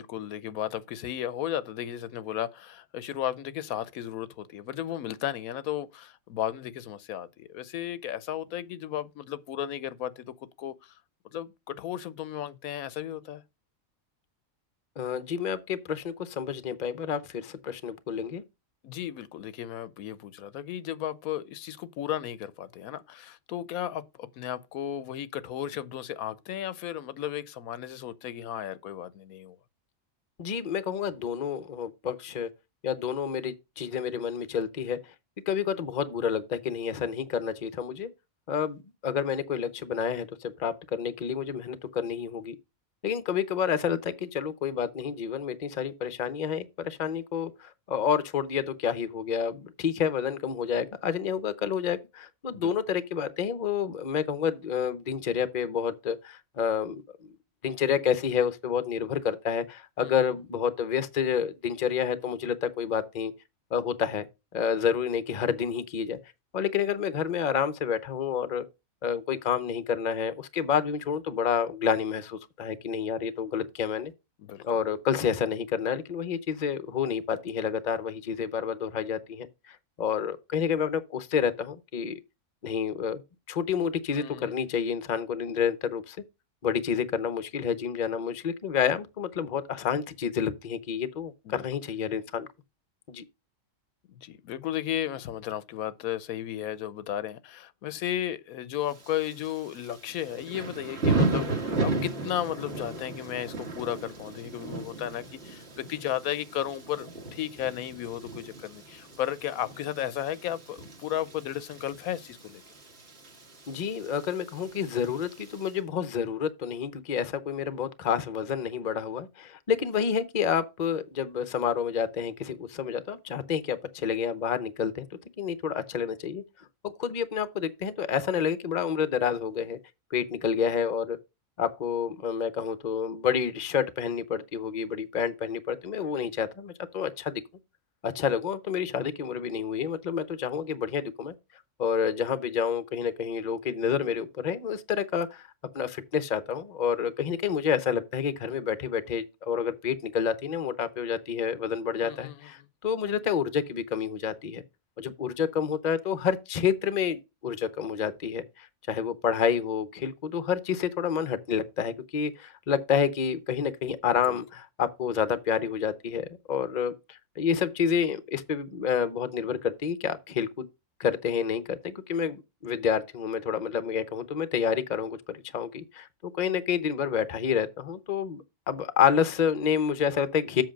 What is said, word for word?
बिल्कुल, देखिए बात आपकी सही है, हो जाता है देखिए जैसे आपने बोला अ, शुरुआत में देखिए साथ की ज़रूरत होती है, पर जब वो मिलता नहीं है ना तो बाद में देखिए समस्या आती है। वैसे क्या ऐसा होता है कि जब आप मतलब पूरा नहीं कर पाते तो खुद को मतलब कठोर शब्दों में माँगते हैं, ऐसा भी होता है? अ, जी, मैं आपके प्रश्न को समझ नहीं पाया, एक बार आप फिर से प्रश्न बोलेंगे? जी, बिल्कुल, देखिए मैं अब ये पूछ रहा था कि जब आप इस चीज़ को पूरा नहीं कर पाते, है ना? तो क्या आप अपने आप को वही कठोर शब्दों से आँकते हैं या फिर मतलब एक सामान्य से सोचते हैं कि हाँ यार, कोई बात नहीं, नहीं हुआ? जी, मैं कहूँगा दोनों अ, पक्ष या दोनों मेरी चीज़ें मेरे मन में चलती है कि कभी-कभार तो बहुत बुरा लगता है कि नहीं ऐसा नहीं करना चाहिए था मुझे। अ, अगर मैंने कोई लक्ष्य बनाया है तो उसे प्राप्त करने के लिए मुझे मेहनत तो करनी ही होगी। लेकिन कभी-कभार ऐसा लगता है कि चलो कोई बात नहीं, जीवन में इतनी सारी परेशानियाँ हैं, एक परेशानी को अ, और छोड़ दिया तो क्या ही हो गया, अब ठीक है वज़न कम हो जाएगा, आज नहीं होगा कल हो जाएगा। तो दोनों बिल्कुल। तरह की बातें हैं, वो मैं कहूँगा अ, दिनचर्या पे बहुत अ, दिनचर्या कैसी है उस पे बहुत निर्भर करता है। हुँ, अगर बहुत व्यस्त दिनचर्या है तो मुझे लगता है कोई बात नहीं, अ, होता है। अ, ज़रूरी नहीं कि हर दिन ही किए जाए। और लेकिन अगर मैं घर में आराम से बैठा हूँ और अ, कोई काम नहीं करना है, उसके बाद भी मैं छोड़ूँ तो बड़ा ग्लानि महसूस होता है कि नहीं यार ये तो गलत किया मैंने बिल्कुल। और कल से ऐसा नहीं करना है। लेकिन वही ये चीज़ें हो नहीं पाती हैं, लगातार वही चीज़ें बार-बार दोहराई जाती हैं। और कहीं न कहीं मैं अपने आप को कोसते रहता हूँ कि नहीं, अ, छोटी-मोटी चीज़ें तो करनी हुँ, चाहिए इंसान को निरंतर रूप से। बड़ी चीज़ें करना मुश्किल है, जिम जाना मुश्किल, लेकिन व्यायाम तो मतलब बहुत आसान सी चीज़ें लगती हैं कि ये तो करना ही बिल्कुल। चाहिए हर इंसान को। जी। जी, बिल्कुल देखिए मैं समझ रहा हूँ आपकी बात सही भी है जो आप बता रहे हैं। वैसे अ, जो आपका ये जो लक्ष्य है ये बताइए कि मतलब आप कितना मतलब चाहते हैं कि मैं इसको पूरा कर पाऊँ? देखिए कभी होता है ना कि व्यक्ति चाहता है कि करूँ पर ठीक है नहीं भी हो तो कोई चक्कर नहीं। पर क्या आपके साथ ऐसा है कि आप पूरा आपका दृढ़ संकल्प है इस चीज़ को लेके? जी, अगर मैं कहूँ कि ज़रूरत की तो मुझे बहुत ज़रूरत तो नहीं, क्योंकि ऐसा कोई मेरा बहुत ख़ास वज़न नहीं बढ़ा हुआ है। लेकिन वही है कि आप जब समारोह में जाते हैं, किसी उत्सव में जाते हो, आप चाहते हैं कि आप अच्छे लगें, आप बाहर निकलते हैं तो होता है कि नहीं थोड़ा अच्छा लगना चाहिए। और खुद भी अपने आप को देखते हैं तो ऐसा नहीं लगे कि बड़ा उम्र-दराज़ हो गए हैं, पेट निकल गया है और आपको अ, मैं कहूँ तो बड़ी शर्ट पहननी पड़ती होगी, बड़ी पैंट पहननी पड़ती है, मैं वो नहीं चाहता। मैं चाहता हूँ अच्छा दिखूँ, अच्छा लगूँ। अब तो मेरी शादी की उम्र भी नहीं हुई है, मतलब मैं तो चाहूँगा कि बढ़िया दिखूँ मैं। और जहाँ भी जाऊँ कहीं न कहीं लोगों की नज़र मेरे ऊपर है, मैं इस तरह का अपना फ़िटनेस चाहता हूँ। और कहीं न कहीं मुझे ऐसा लगता है कि घर में बैठे-बैठे और अगर पेट निकल जाती है ना, मोटापे हो जाती है, वज़न बढ़ हुँ, जाता है, हुँ, हुँ, हुँ। तो मुझे लगता है ऊर्जा की भी कमी हो जाती है। और जब ऊर्जा कम होता है तो हर क्षेत्र में ऊर्जा कम हो जाती है, चाहे वो पढ़ाई हो, खेल-कूद हो, हर चीज़ से थोड़ा मन हटने लगता है, क्योंकि लगता है कि कहीं न कहीं आराम बिल्कुल। आपको ज़्यादा प्यारी हो जाती है। और ये सब चीज़ें इस पे भी अ, बहुत निर्भर करती है कि आप खेल-कूद करते हैं, नहीं करते हैं, क्योंकि मैं विद्यार्थी हूँ, मैं थोड़ा मतलब मैं क्या कहूँ तो मैं तैयारी कर रहा हूँ कुछ परीक्षाओं की, तो कहीं न कहीं दिन भर बैठा ही रहता हूँ, तो अब आलस ने मुझे ऐसा लगता है घे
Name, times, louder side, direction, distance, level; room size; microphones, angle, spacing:
voice 1, 0.0-10.9 11.3-13.4 18.8-29.6 52.5-52.7 60.0-60.2 74.4-74.6 84.1-84.6 91.4-91.7 94.1-112.6 152.0-152.5 164.3-164.4, left 11 dB, 90° left, 1.1 m, -34 dB
voice 2, 15.0-18.4 30.4-32.5 32.8-35.0 35.5-38.1 38.5-42.6 43.0-57.0 57.6-63.3 63.7-64.3 64.5-66.2 66.5-68.6 69.0-74.1 74.6-79.5 80.0-82.2 82.6-83.2 83.5-86.2 86.6-92.5 93.1-93.2 113.7-125.1 125.4-126.4 127.0-129.8 130.1-131.2 131.6-137.4 138.0-141.3 141.8-145.4 145.7-154.6 155.0-170.7 171.0-180.6, left 7 dB, 40° left, 0.7 m, -29 dB
Thunder / Rain, 98.9-115.7, right 3 dB, 50° right, 1.9 m, -35 dB
7.7 x 5.4 x 5.1 m
omnidirectional pair, 1.4 m